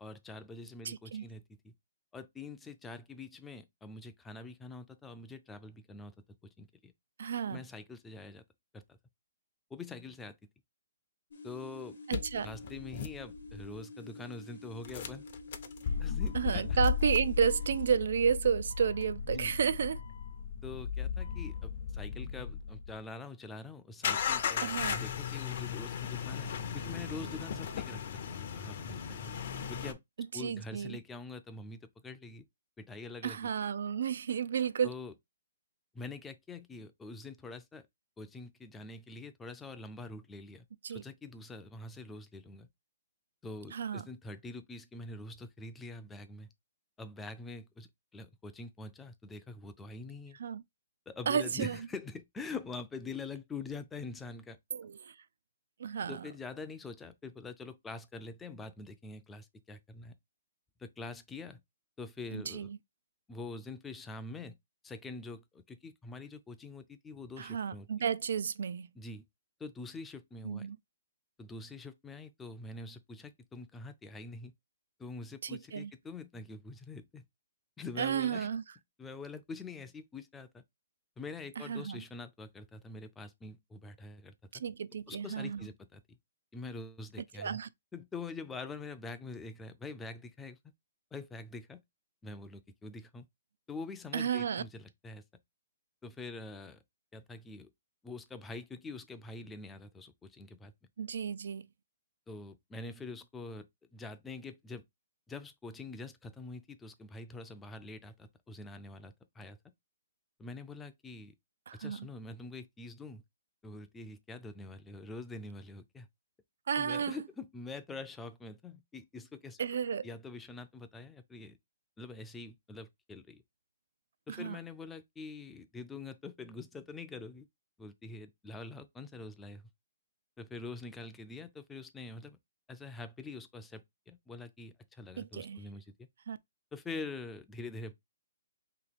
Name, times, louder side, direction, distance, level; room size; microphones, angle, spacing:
voice 1, 0.0-1.7 2.1-6.1 6.4-6.9 7.5-8.4 8.7-9.0 9.7-10.4 11.4-12.0 12.4-15.3 16.0-16.8 19.3-19.5 20.6-29.3 29.7-30.0 30.3-32.4 32.8-33.5 34.8-35.1 35.9-37.8 38.2-42.7 43.4-46.5 47.0-50.4 51.1-54.6 56.1-60.2 60.8-61.6 62.0-62.7 63.3-64.6 64.8-67.9 69.0-69.3 69.6-70.7 71.4-74.5 75.0-77.2 77.8-78.5 79.0-80.6 81.2-84.3 85.1-86.2 86.5-87.6 87.9-90.6 91.1-91.8 92.2-93.3 93.7-95.2 96.0-96.8 97.1-97.7 98.0-100.7 102.3-103.7 103.9-104.8 105.3-109.6 110.4-111.3 111.7-113.2 113.6-116.1 116.7-119.6 120.0-121.6 122.0-123.4 124.3-127.5 127.8-129.6 130.4-132.4 132.7-136.1 136.7-137.9, left 3 dB, 10° left, 0.4 m, -45 dB
voice 2, 0.8-1.2 7.2-7.6 12.1-12.5 16.3-20.0 24.6-25.0 30.2-31.0 33.2-34.9 40.8-41.0 43.7-44.0 50.4-50.6 51.3-51.8 54.7-55.2 55.8-56.3 62.3-62.8 67.4-68.9 70.4-70.8 75.4-75.9 78.0-78.6 81.6-82.0 84.5-85.7 87.4-87.7 94.1-94.6 101.0-101.7 111.7-112.1 116.7-117.2 119.6-120.1 124.3-124.6 135.2-135.6 136.3-136.4, right 7 dB, 70° right, 0.3 m, -32 dB
sound 1, 11.3-18.0, left 2 dB, 75° left, 1.0 m, -49 dB
sound 2, 12.1-13.8 14.8-23.0 24.0-29.9, left 7 dB, 50° left, 0.6 m, -36 dB
3.0 x 2.9 x 4.0 m
hypercardioid pair, 155°, 0 cm